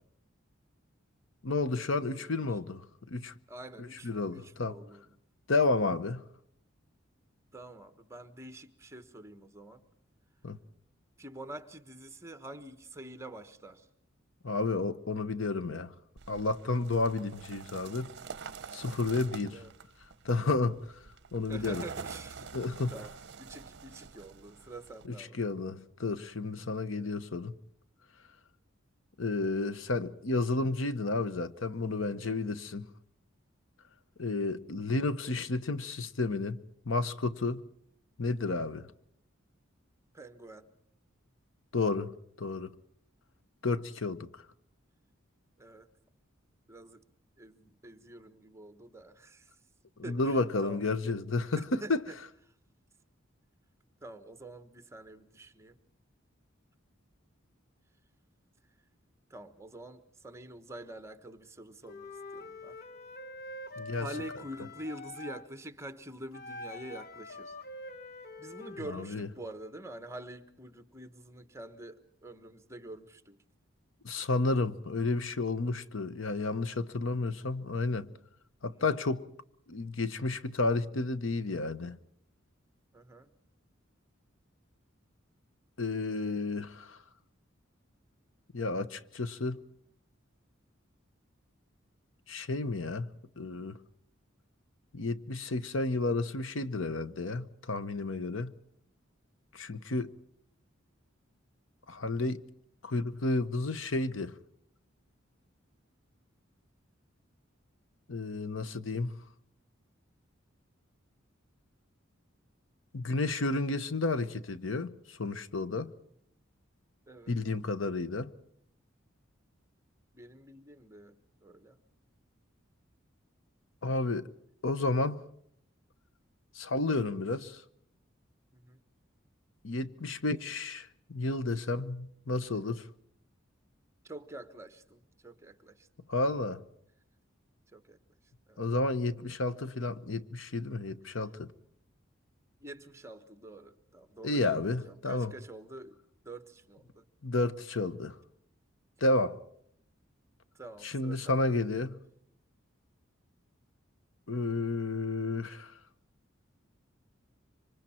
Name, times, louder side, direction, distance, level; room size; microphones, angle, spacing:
voice 1, 1.4-2.8 3.1-3.3 4.0-4.7 5.5-6.2 10.4-10.6 14.4-15.9 16.3-18.1 18.7-19.6 20.2-20.9 21.3-21.8 22.5-22.9 25.4-27.5 29.2-32.9 34.2-37.6 38.2-38.9 41.7-42.7 43.6-44.3 50.1-52.0 63.8-64.1 68.9-69.3 74.0-78.1 78.6-79.2 79.7-82.0 85.8-87.0 88.5-89.6 92.3-93.1 93.4-93.8 94.9-98.5 99.5-100.1 101.9-102.4 102.8-104.4 108.1-109.2 112.9-115.9 117.3-118.3 123.8-124.3 124.6-125.2 126.5-127.6 129.6-132.9 136.1-136.6 138.6-141.5 144.2-145.3 147.2-148.2 149.0-149.4 150.8-151.9 154.3-155.7, left 3 dB, 75° left, 1.0 m, -31 dB
voice 2, 2.1-2.6 3.5-5.2 7.5-9.8 11.2-13.9 18.7-18.9 19.5-19.7 21.5-22.5 22.9-25.4 40.1-40.7 45.6-45.9 46.7-47.0 47.4-49.5 50.0-50.8 51.8-52.1 54.0-55.8 59.3-62.8 63.9-67.6 68.4-73.4 78.6-78.8 82.9-83.3 117.1-117.4 120.1-121.8 128.5-128.8 134.0-135.9 137.7-138.0 138.5-138.6 142.6-146.0 146.2-147.0 150.5-151.6, right 1 dB, 15° right, 1.2 m, -47 dB
sound 1, 16.2-25.1, right 5 dB, 60° right, 0.8 m, -47 dB
Wind instrument woodwind instrument, 61.8-65.5 66.3-68.9, left 2 dB, 50° left, 1.3 m, -45 dB
26.0 x 25.0 x 4.4 m
head